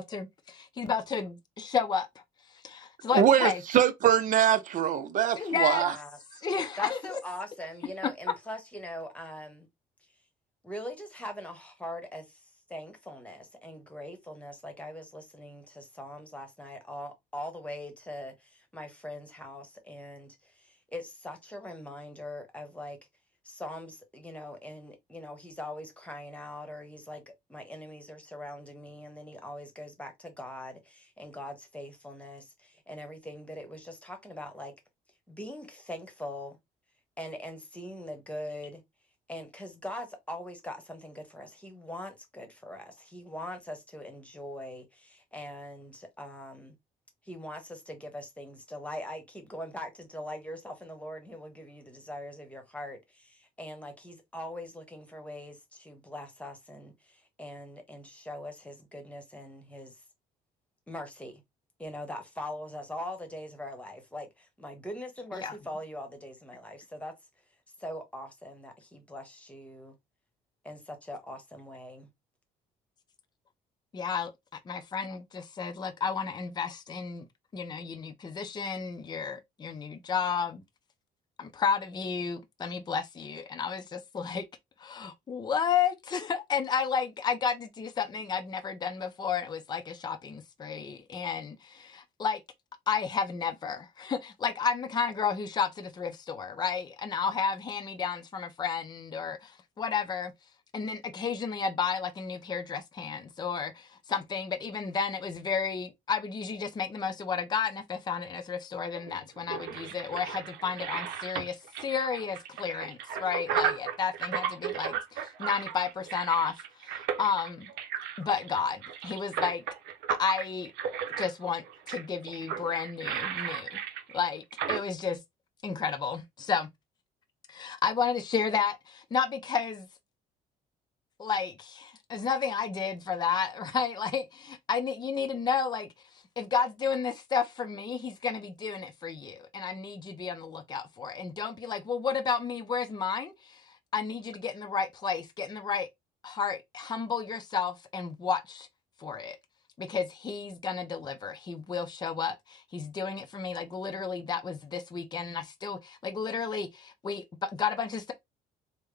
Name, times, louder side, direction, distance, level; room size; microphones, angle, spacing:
voice 1, 0.0-2.1 2.6-3.6 5.4-5.8 6.4-7.2 65.4-65.6 73.9-74.3 74.7-77.3 77.5-80.6 81.4-84.4 84.8-92.4 92.9-100.3 100.7-117.7 118.2-119.6 120.1-120.7 121.2-123.8 124.1-125.2 125.6-126.7 127.5-129.9 131.2-135.9 136.4-143.6 143.9-145.9 146.2-148.7 149.0-149.4 149.8-158.1, left 6 dB, 25° left, 0.5 m, -32 dB
voice 2, 3.1-5.9, right 9 dB, 50° right, 0.6 m, -23 dB
voice 3, 5.7-6.1 6.8-9.7 10.6-23.0 23.4-34.7 35.3-36.6 37.2-38.8 39.3-46.8 47.2-60.0 60.9-61.4 61.8-67.1 67.8-69.9 70.6-72.1, left 1 dB, 10° left, 1.1 m, -42 dB
sound 1, 109.0-124.8, right 9 dB, 85° right, 0.6 m, -35 dB
3.5 x 2.1 x 3.2 m
cardioid pair, 110°, 17 cm